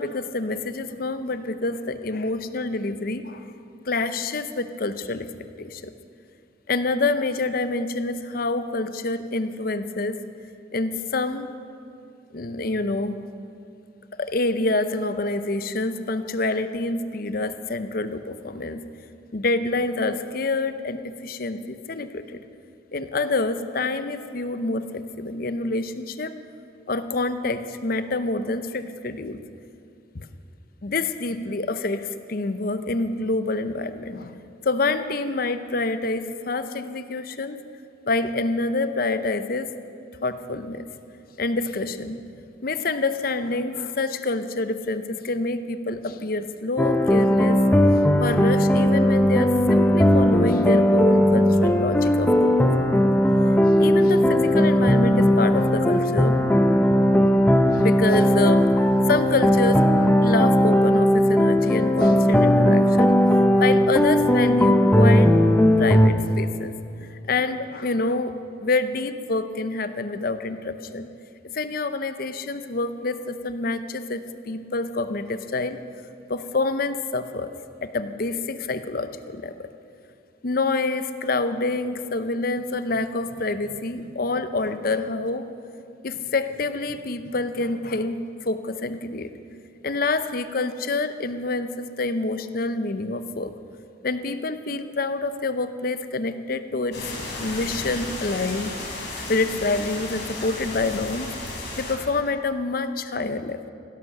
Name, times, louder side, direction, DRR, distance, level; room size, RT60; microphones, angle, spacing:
voice 1, 0.0-3.4 3.9-5.3 5.6-5.9 6.7-10.2 10.7-11.5 12.3-13.1 14.2-18.8 19.3-22.4 22.9-26.3 26.9-29.4 30.1-30.3 30.8-37.6 38.1-39.7 40.2-40.9 41.4-42.2 42.6-52.5 52.8-53.1 53.8-56.4 57.7-65.3 65.8-66.7 67.0-68.3 68.6-71.1 71.5-75.8 76.3-77.5 77.8-79.5 80.4-85.4 86.0-89.3 89.8-93.5 94.0-97.1 97.4-98.7 99.3-101.3 101.8-103.7, left 3 dB, 50° left, 11 dB, 0.7 m, -27 dB
sound 1, 46.8-66.1, equal, 10° left, 0.7 m, -18 dB
sound 2, 96.9-101.9, left 2 dB, 70° left, 4.1 m, -34 dB
16.0 x 11.5 x 6.5 m, 2.5 s
head